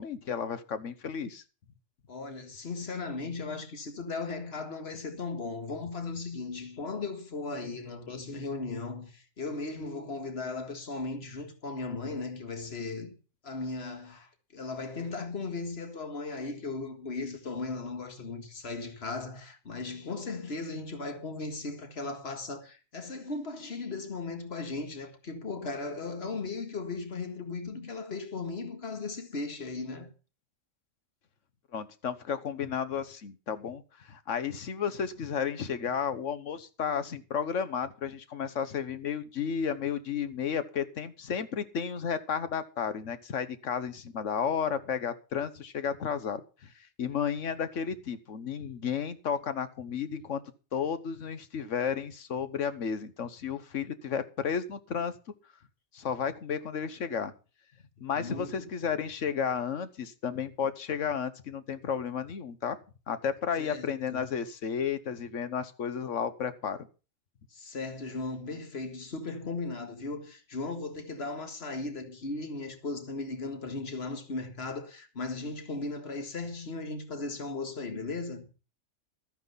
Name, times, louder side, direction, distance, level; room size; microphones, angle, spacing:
voice 1, 0.0-1.4 31.7-46.7 47.0-50.4 50.7-55.1 55.9-57.3 58.0-62.8 63.1-66.9, left 7 dB, 75° left, 1.4 m, -33 dB
voice 2, 2.1-13.1 13.4-30.1 58.2-58.7 63.6-64.3 67.5-78.5, left 3 dB, 55° left, 2.0 m, -37 dB
13.0 x 9.0 x 5.6 m
omnidirectional pair, 1.3 m